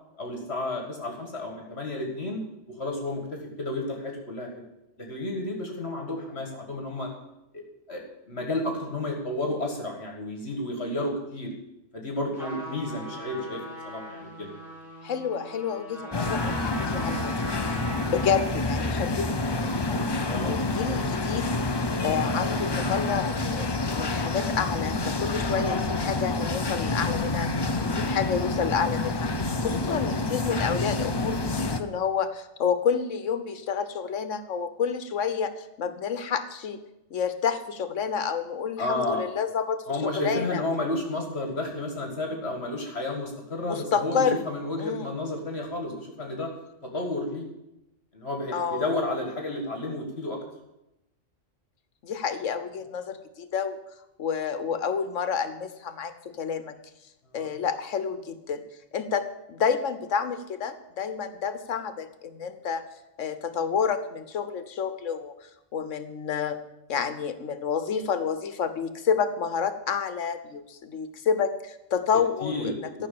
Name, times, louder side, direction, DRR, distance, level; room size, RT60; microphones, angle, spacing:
voice 1, 0.1-2.4 2.7-4.7 5.0-7.1 7.5-7.6 7.9-8.0 8.3-11.5 11.9-14.6 20.2-20.5 29.6-30.0 38.8-39.2 39.9-46.5 46.8-47.5 48.1-50.4 57.3-57.6 72.1-73.1, left 2 dB, 60° left, 1 dB, 2.1 m, -32 dB
Trumpet, 12.3-18.6, equal, ahead, 3.4 m, -39 dB
voice 2, 15.0-17.8 18.1-29.3 29.6-35.5 35.8-36.8 37.1-40.6 43.7-44.4 44.8-45.1 48.5-48.9 52.0-53.8 54.2-56.8 57.3-58.6 58.9-59.2 59.5-62.8 63.2-65.3 65.7-66.6 66.9-72.7 73.0-73.1, left 6 dB, 85° left, 11 dB, 1.3 m, -29 dB
sound 1, 16.1-31.8, left 2 dB, 25° left, 0.6 m, -28 dB
14.0 x 6.2 x 8.5 m, 0.90 s
omnidirectional pair, 1.3 m